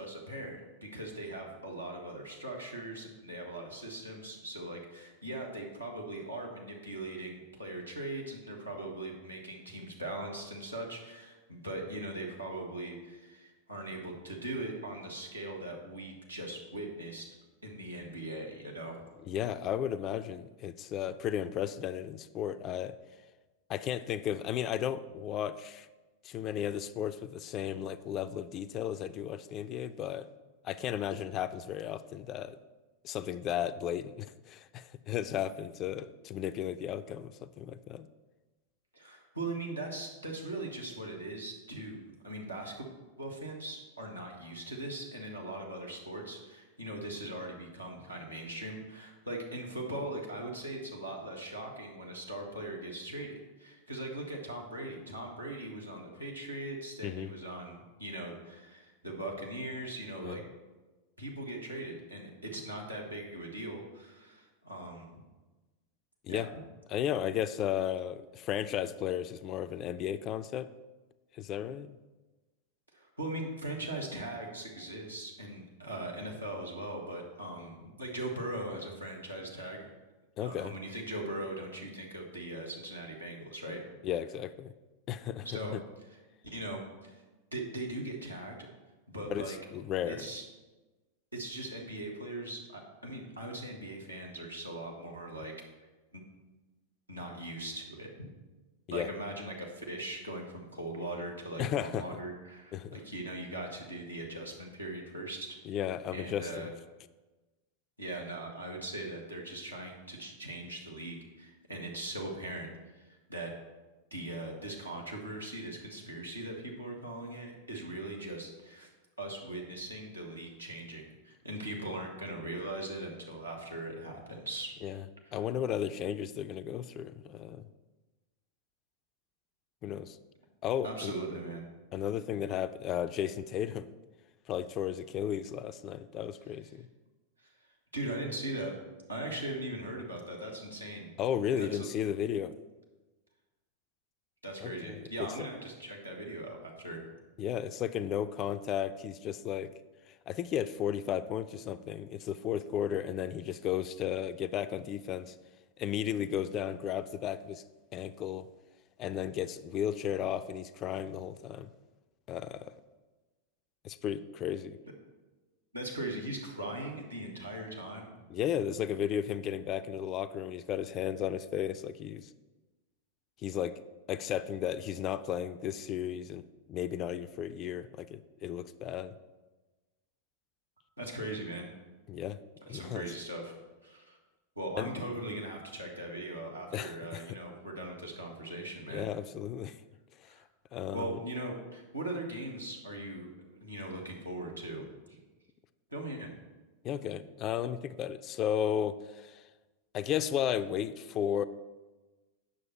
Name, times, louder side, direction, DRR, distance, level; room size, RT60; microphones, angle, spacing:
voice 1, 0.0-17.2 17.6-19.1 38.9-42.9 43.2-60.4 61.2-65.2 66.3-66.6 72.9-79.9 80.4-84.0 85.4-85.8 86.1-87.2 87.5-88.7 89.1-89.6 90.0-90.4 91.3-95.5 96.1-96.2 97.1-98.3 98.9-105.5 106.1-106.7 108.0-112.7 113.0-113.5 114.1-118.9 119.2-124.7 125.2-125.4 130.8-131.7 137.4-137.5 137.9-138.7 139.1-141.1 141.6-141.9 144.4-147.0 165.7-168.1 181.0-181.7 182.7-184.2 184.6-189.1 190.3-190.4 190.9-195.2 195.9-196.3, right 1 dB, 85° right, -1 dB, 1.4 m, -40 dB
voice 2, 19.3-22.9 23.7-25.9 26.2-30.3 30.6-32.6 33.0-38.1 57.0-57.3 60.2-60.4 66.3-66.5 66.9-70.7 71.3-71.9 80.4-80.8 84.0-84.7 85.1-85.5 85.7-85.8 89.3-90.3 98.9-99.1 101.6-102.2 102.7-103.0 105.7-106.7 124.8-125.0 125.3-127.6 129.8-130.2 130.6-131.1 131.9-133.9 134.5-136.8 141.2-142.5 144.6-145.0 147.4-149.7 150.3-155.3 155.8-157.6 157.9-158.5 159.0-161.7 162.3-162.7 163.8-164.8 168.3-172.3 173.4-173.8 174.1-176.4 176.7-179.1 182.1-182.4 182.7-183.0 184.8-184.9 186.7-187.3 188.9-189.8 190.2-190.3 190.7-191.2 196.8-199.5 199.9-201.4, left 10 dB, 35° left, 13 dB, 0.4 m, -34 dB
8.7 x 6.4 x 4.4 m, 1.2 s
figure-of-eight pair, 90°, 0 cm